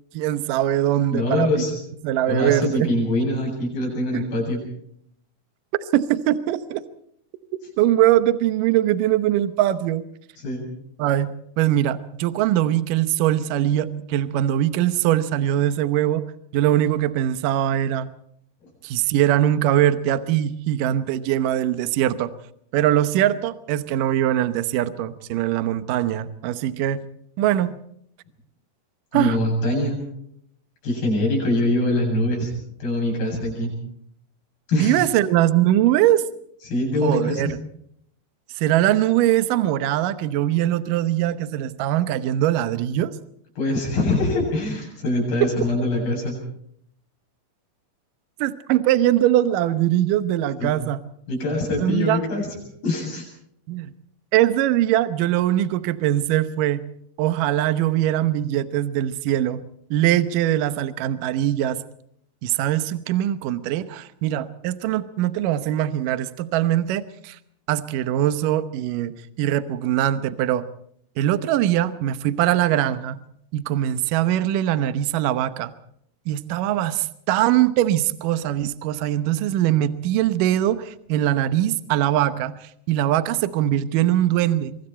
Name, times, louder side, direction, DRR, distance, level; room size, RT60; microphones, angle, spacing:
voice 1, 0.1-1.6 2.0-2.9 4.1-4.2 5.9-6.8 7.8-10.0 11.0-16.2 16.5-18.1 18.8-22.3 22.7-27.0 27.4-27.8 29.1-29.4 34.7-36.3 37.0-37.6 38.5-43.1 45.4-45.5 48.4-51.0 51.8-52.2 53.7-53.9 54.3-56.8 57.2-59.6 59.9-61.8 62.4-67.4 67.7-70.7 71.2-73.2 73.5-75.7 76.3-84.7, right 12 dB, 70° right, 12 dB, 2.3 m, -22 dB
voice 2, 1.1-1.7 2.3-4.6 10.4-10.7 29.1-30.0 30.8-32.5 32.8-33.7 34.7-35.1 36.6-37.4 43.6-46.4 50.6-50.7 51.3-52.5 52.8-53.3, left 1 dB, 70° left, -1 dB, 9.8 m, -23 dB
26.0 x 23.5 x 4.4 m, 0.69 s
omnidirectional pair, 4.6 m